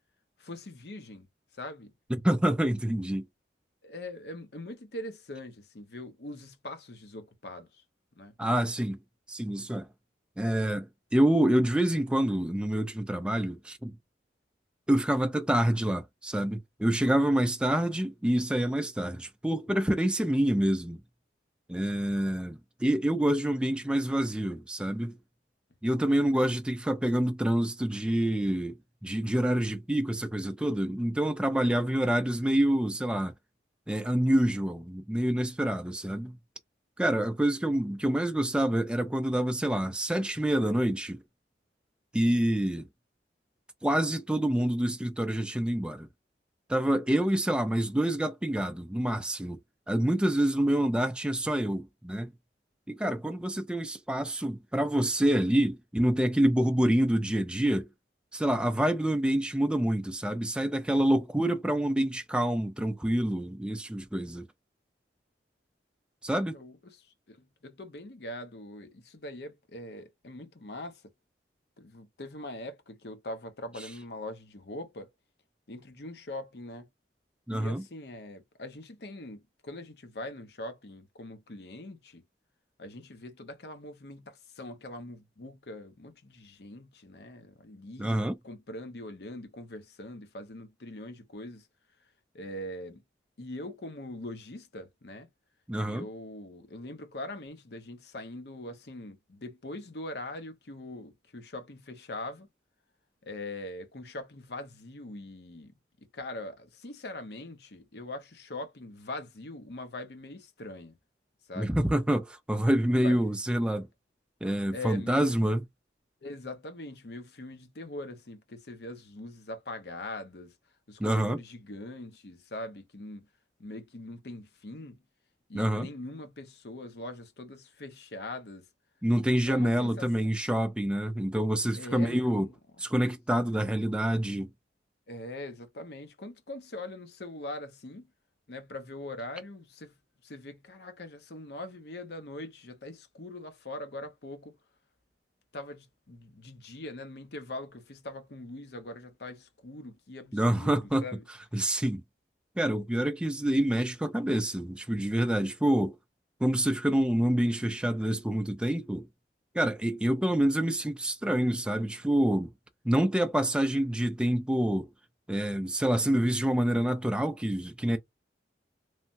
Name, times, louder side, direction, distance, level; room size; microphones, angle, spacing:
voice 1, 0.4-1.3 1.5-1.9 3.8-7.8 8.2-8.3 66.5-71.0 71.8-75.1 75.7-76.9 77.5-82.2 82.8-91.7 92.3-93.0 93.4-95.3 95.8-102.5 103.2-105.7 106.1-111.0 111.5-111.8 113.0-113.2 114.7-115.4 116.2-120.5 120.9-123.3 123.6-125.0 125.5-128.6 129.4-130.3 131.7-132.5 135.1-138.1 138.5-139.9 140.2-144.6 145.5-151.2, left 1 dB, 65° left, 0.7 m, -42 dB
voice 2, 2.1-3.2 8.4-9.0 9.3-9.9 10.4-14.0 14.9-21.0 21.7-25.2 25.8-28.8 29.0-33.3 33.9-36.4 37.0-41.2 42.1-42.9 43.8-46.1 46.7-49.6 49.9-52.3 52.9-57.9 58.3-64.4 66.2-66.6 77.5-77.8 88.0-88.4 95.7-96.1 111.6-113.9 114.4-115.6 121.0-121.4 125.5-125.9 129.0-132.5 132.8-134.5 150.3-151.0 151.5-152.0 152.6-155.9 156.4-159.1 159.5-162.5 162.8-164.9 165.3-168.0, right 1 dB, 5° right, 0.3 m, -27 dB
3.2 x 2.1 x 2.5 m
head